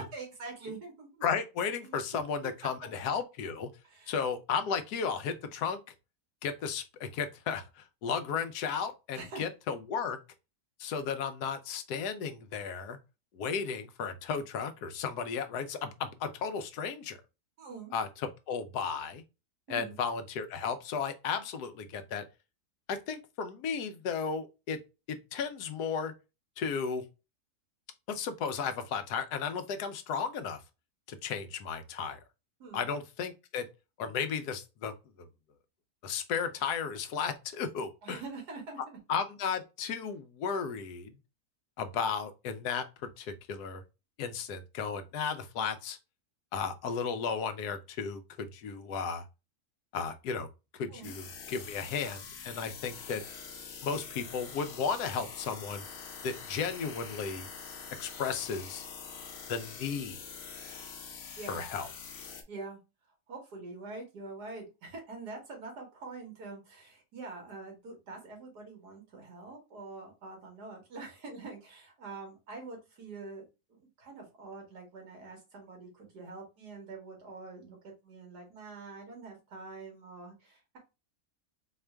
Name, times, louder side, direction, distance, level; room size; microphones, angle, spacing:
voice 1, 0.0-1.2 1.8-1.9 2.4-2.5 3.8-4.1 9.1-9.4 17.6-17.9 19.7-20.0 32.6-32.9 38.0-38.8 50.9-51.1 61.4-61.6 62.5-62.8 63.3-73.4 73.8-80.8, right 3 dB, 75° right, 2.2 m, -45 dB
voice 2, 1.2-3.7 4.1-5.8 6.4-10.2 10.8-13.0 13.3-17.2 17.9-19.2 19.7-22.2 22.9-24.8 25.1-26.1 26.6-27.0 28.1-30.6 31.1-32.2 32.7-33.7 34.0-34.9 36.0-38.2 39.1-41.2 41.8-43.8 44.2-46.0 46.5-49.2 49.9-50.5 50.7-53.2 53.8-55.9 56.2-57.5 58.0-58.8 59.5-60.2 61.5-61.9, left 6 dB, 75° left, 1.2 m, -34 dB
sound 1, 51.0-62.4, left 6 dB, 55° left, 0.8 m, -45 dB
4.3 x 2.4 x 3.3 m
omnidirectional pair, 1.7 m